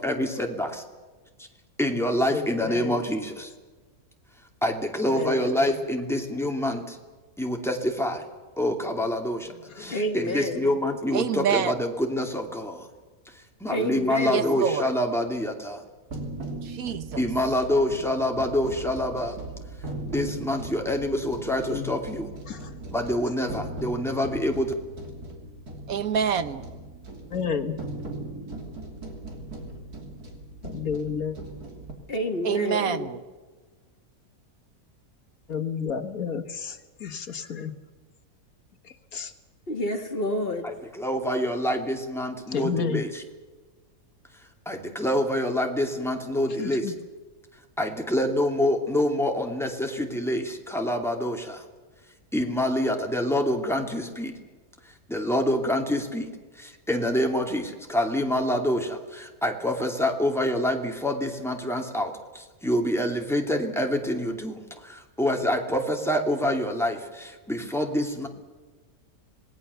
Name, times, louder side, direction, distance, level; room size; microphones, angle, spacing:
voice 1, 0.0-0.7 1.8-3.5 4.6-7.0 7.4-8.2 8.6-12.9 13.3-15.8 17.2-19.4 20.1-22.3 22.9-24.7 40.6-43.2 44.7-46.9 47.8-51.6 52.3-54.3 54.8-68.3, left 1 dB, ahead, 2.5 m, -26 dB
voice 2, 2.3-3.0 5.1-5.6 9.5-10.0 21.7-21.9 22.5-22.7 27.3-27.9 30.6-31.4 35.5-37.8 38.8-39.3 42.5-43.0 46.6-47.0, left 6 dB, 70° left, 1.8 m, -31 dB
voice 3, 9.9-10.7 13.7-14.6 32.1-33.1 39.7-40.7, left 1 dB, 40° left, 2.1 m, -28 dB
voice 4, 11.1-11.9 14.3-14.9 16.6-17.2 25.9-26.6 32.4-33.2, right 8 dB, 70° right, 1.4 m, -27 dB
sound 1, 16.1-31.9, right 2 dB, 90° right, 3.6 m, -39 dB
26.5 x 18.5 x 6.9 m
omnidirectional pair, 1.6 m